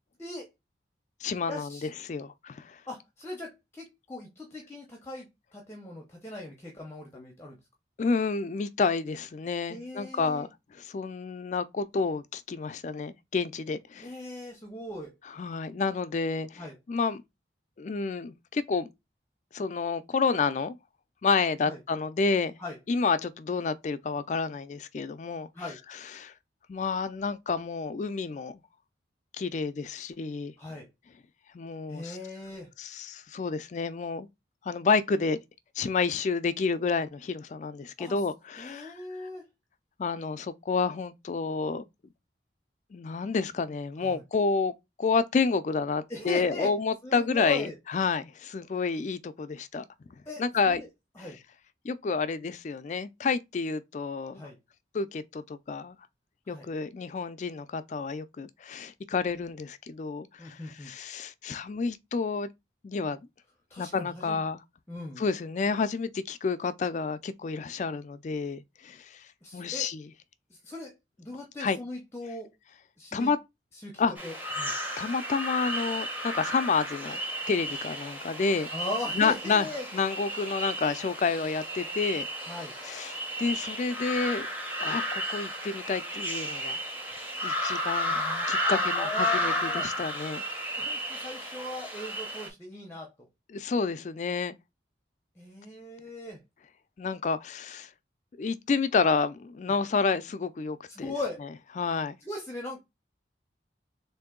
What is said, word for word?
で、島なんでだしすよ。あ、それじゃ、結構意図的に高い建物建てないように景観守るためってあるんですか？うーん、みたいですね。なんええ。か、そんなことを聞きましたね、現地で。ええ、すごい。はい。なので、はい。ま、うん、結構、その、コロナの前だはい。ったので、はい。今はちょっとどうなってるかわからないですけれども、はい。まあ、なんかもう海も綺麗ですし、はい。へもう、すえ。そうですね、もう、あの、バイクで島一周できるぐらいの広さなんですけあ、すど、ええ。あの、そこは本当、なんですかね、もう、はい。ここは天国だなっえてえ、思ったすぐらい、ごい。はい、すごいいいとこでした。なえ、んか、それはい。よくあれですよね、タイっていうと、はい。プーケットとか、よはい。く日本人の方はよく行かれるんですけど、うん、ふんふん。寒い島にはなかな確かに初めか、うん。そうですよね、初めて聞く方が結構いらっしゃるので、もすえ、しそれ、どうやってはい。寒い島知たまり知るきっあ、かけはい。たまたま、あの、なんかさまぁずのテレビかなんかで、ああ、へななえ。南国のなんか紹介をやってて、はい。で、それで、あ、ここ行ってみたいっていうのが、一番きっかけの始め手であしたね。あ、ほんと最初は映像通していいなと。そうですね。ええ。なんか、行ってみたら、はい。なおさらすごく良くてですごい。すね、はい。すごいっすね、なん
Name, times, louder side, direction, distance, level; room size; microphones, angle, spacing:
voice 1, 0.2-0.5 1.5-1.9 2.9-7.6 9.7-10.5 14.0-15.1 16.6-16.7 21.7-21.8 22.6-22.8 25.5-25.8 30.6-30.9 31.9-32.7 38.0-38.2 38.6-39.4 44.0-44.2 46.1-46.8 47.0-47.8 50.3-50.9 51.2-51.4 54.3-54.6 56.5-56.7 60.4-60.9 63.7-64.4 64.9-65.2 69.4-69.9 70.5-72.5 73.0-73.3 73.8-74.7 78.7-79.9 82.4-82.7 88.1-89.9 90.7-93.3 95.4-96.4 99.7-99.8 100.9-101.4 102.2-102.8, left 2 dB, 15° left, 0.7 m, -39 dB
voice 2, 1.2-2.8 7.2-7.3 8.0-14.1 15.3-16.6 16.9-17.2 17.8-18.9 19.5-20.8 21.2-22.6 22.9-25.5 26.2-26.3 26.7-28.6 29.3-30.5 31.5-32.2 32.8-34.3 34.7-35.4 35.8-38.9 40.0-41.8 42.9-44.7 45.0-49.8 50.4-50.8 51.2-51.4 51.8-54.5 54.9-56.0 56.5-62.5 62.8-63.3 63.8-64.6 65.2-69.3 69.5-70.1 71.6-71.8 73.1-73.4 74.0-74.1 75.0-77.2 77.5-78.7 79.1-79.7 79.9-82.2 82.8-84.5 84.8-86.8 87.4-88.2 88.5-90.4 93.5-94.5 97.0-97.9 98.4-101.1 101.8-102.2, left 4 dB, 40° left, 0.3 m, -29 dB
CT Dawn Birds, 74.2-92.5, equal, 10° right, 1.0 m, -33 dB
3.6 x 2.6 x 3.6 m
head